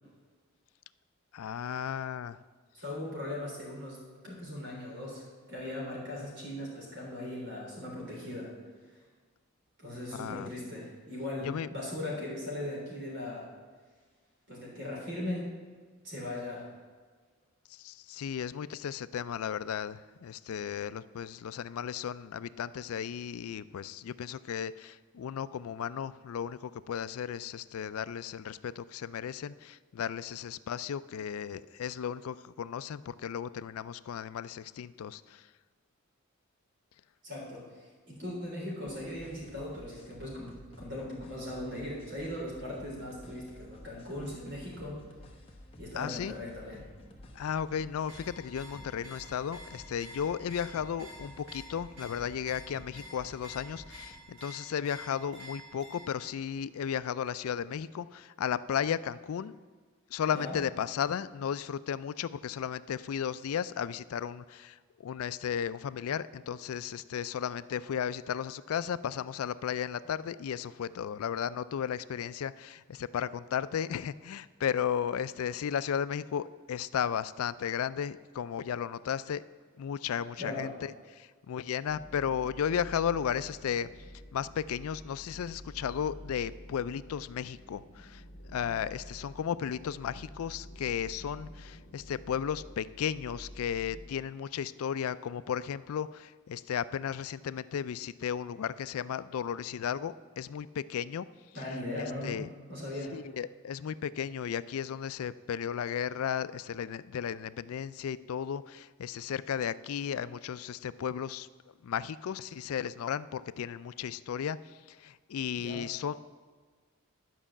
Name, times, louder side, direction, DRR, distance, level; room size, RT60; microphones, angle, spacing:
voice 1, 1.3-2.4 10.1-10.5 11.4-11.7 17.7-35.4 46.0-46.3 47.3-59.6 60.1-79.4 79.8-83.9 84.3-88.2 88.5-101.3 101.5-101.6 101.9-102.5 103.1-111.5 111.8-114.6 114.9-116.2, left 8 dB, 85° left, 16 dB, 0.3 m, -35 dB
voice 2, 2.7-8.5 9.8-13.5 14.5-15.5 16.0-16.7 37.2-45.0 45.8-46.9 60.3-60.6 80.4-80.8 101.5-102.4 102.7-103.2 115.6-115.8, left 1 dB, 55° right, -3 dB, 3.6 m, -39 dB
sound 1, 38.9-54.2, left 1 dB, 25° left, 1.0 m, -52 dB
sound 2, 48.0-56.3, equal, 90° right, 3.5 m, -50 dB
sound 3, 81.9-94.0, equal, 55° left, 0.9 m, -49 dB
11.0 x 5.5 x 7.2 m, 1.5 s
head